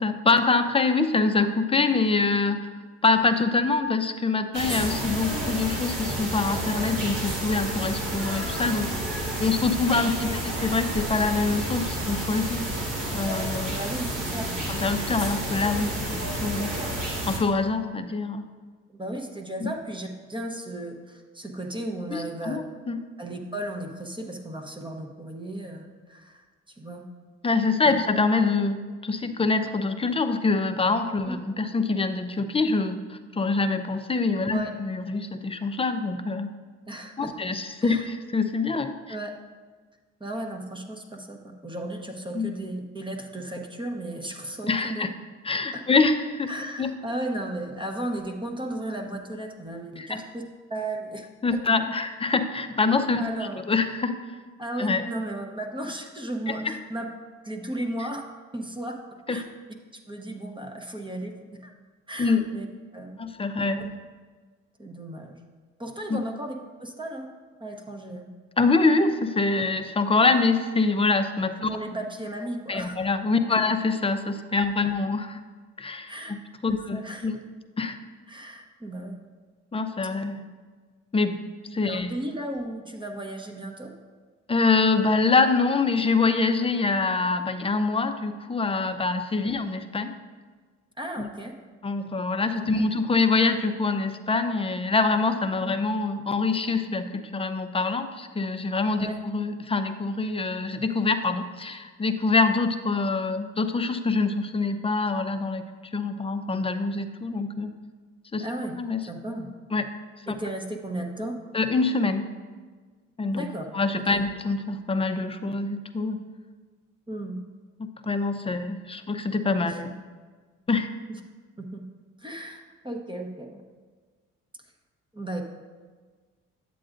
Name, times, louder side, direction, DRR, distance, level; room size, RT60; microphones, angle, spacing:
voice 1, 0.0-2.6 3.0-9.0 9.4-12.6 13.1-13.8 14.7-16.7 17.3-18.4 19.6-19.7 22.1-23.0 27.4-36.5 37.2-39.2 42.3-42.5 44.7-45.1 45.4-46.5 46.8-46.9 50.0-50.2 51.4-54.1 54.8-55.0 59.3-59.4 62.2-62.4 63.2-63.9 66.1-66.2 68.6-71.7 72.7-75.4 75.8-76.1 76.6-77.0 77.2-77.4 77.8-78.0 79.7-80.4 81.1-81.4 81.7-82.1 84.5-90.1 91.2-91.3 91.8-105.6 105.9-107.7 108.3-108.5 108.7-109.0 109.7-109.8 110.3-110.4 111.5-112.3 113.2-113.5 113.7-116.2 117.8-119.9 120.7-120.9, left 3 dB, 20° left, 8 dB, 0.6 m, -25 dB
sound 1, 4.5-17.4, right 1 dB, 80° right, 1.8 m, -30 dB
voice 2, 13.7-14.6 18.9-22.6 23.2-27.1 27.8-27.9 31.2-31.4 34.5-34.7 36.9-37.3 37.8-38.1 39.1-39.3 40.2-45.1 45.7-45.8 46.5-50.4 50.7-51.6 53.2-53.6 54.6-57.1 57.4-58.3 58.5-59.0 59.3-59.4 59.9-61.7 62.1-62.7 62.9-63.3 64.8-65.4 65.8-67.3 67.6-68.3 71.6-73.0 76.1-76.3 76.7-77.3 78.3-79.2 81.8-83.9 91.0-91.5 92.6-92.8 95.6-95.7 99.0-99.2 108.4-108.8 109.1-109.5 110.3-111.4 113.3-113.6 114.1-114.2 117.1-117.4 119.6-119.8 121.1-121.2 121.6-121.8 122.2-123.6 125.1-125.4, right 1 dB, 15° right, 2 dB, 0.9 m, -35 dB
8.5 x 7.6 x 2.5 m, 1.5 s
supercardioid pair, 65°, 31 cm